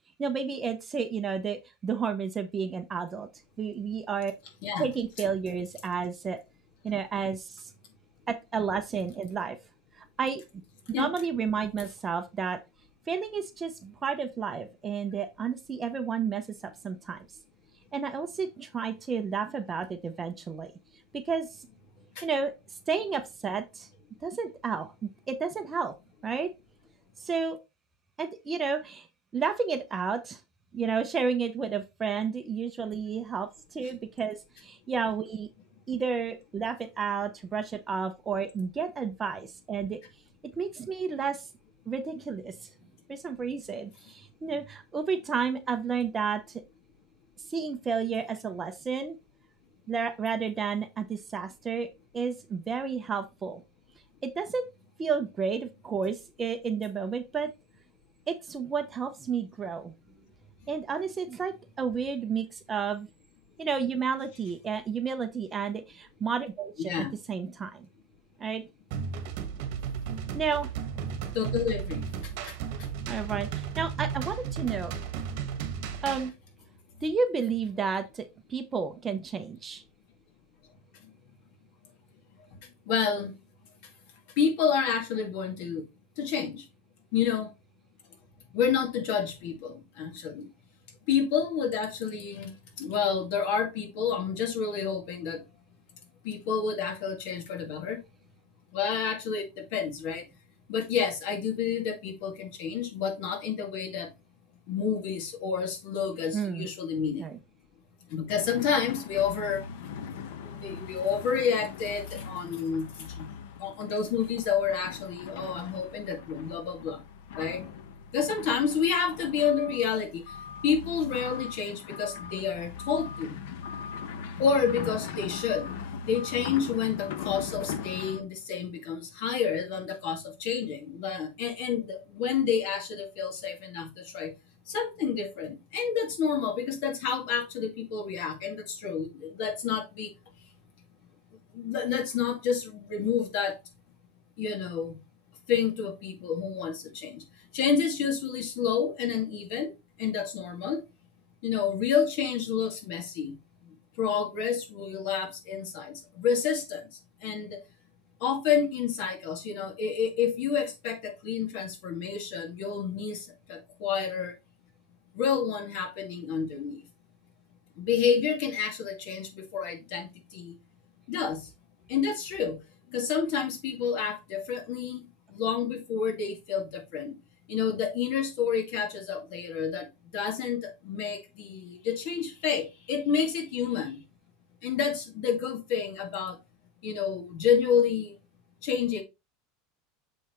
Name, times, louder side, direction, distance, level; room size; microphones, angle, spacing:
voice 1, 0.2-3.3 3.6-4.3 4.8-6.4 6.8-7.6 8.3-9.6 10.0-10.4 11.0-12.6 13.1-17.3 17.9-20.7 21.1-21.5 22.2-22.5 22.9-23.9 24.2-25.9 26.2-26.5 27.2-27.6 28.2-29.1 29.3-30.4 30.7-35.5 35.9-40.0 40.6-41.4 41.9-42.5 43.1-46.6 47.5-49.2 49.9-51.9 52.1-53.6 54.2-54.6 55.0-57.5 58.3-59.9 60.7-63.1 63.6-67.9 68.4-68.6 70.3-70.7 73.1-74.9 76.0-76.3 77.0-79.8 106.3-106.7 107.2-107.4, right 6 dB, 20° right, 0.8 m, -31 dB
sound 1, 68.9-76.3, right 7 dB, 60° right, 1.4 m, -34 dB
voice 2, 71.3-72.0 72.4-72.5 82.9-83.3 84.4-85.8 86.2-86.6 87.1-87.5 88.5-90.5 91.1-95.4 96.2-98.0 98.7-100.3 100.7-104.1 104.7-107.2 108.1-109.6 110.4-113.3 113.6-117.0 117.4-117.6 118.1-120.2 120.6-123.4 124.4-125.7 126.0-134.3 134.7-140.1 141.5-143.6 144.4-145.0 145.5-147.2 147.5-149.7 150.0-150.8 151.4-153.3 154.0-156.8 157.2-157.6 158.2-164.3 165.1-166.8 167.8-170.5 171.1-171.5 171.9-172.6 172.9-175.0 175.3-177.2 177.5-179.9 180.1-184.0 184.6-186.4 186.8-188.2 188.6-189.0, left 7 dB, 60° left, 2.1 m, -29 dB
sound 2, 108.3-128.2, left 7 dB, 80° left, 0.9 m, -40 dB
6.9 x 5.4 x 3.1 m
supercardioid pair, 160°, 0 cm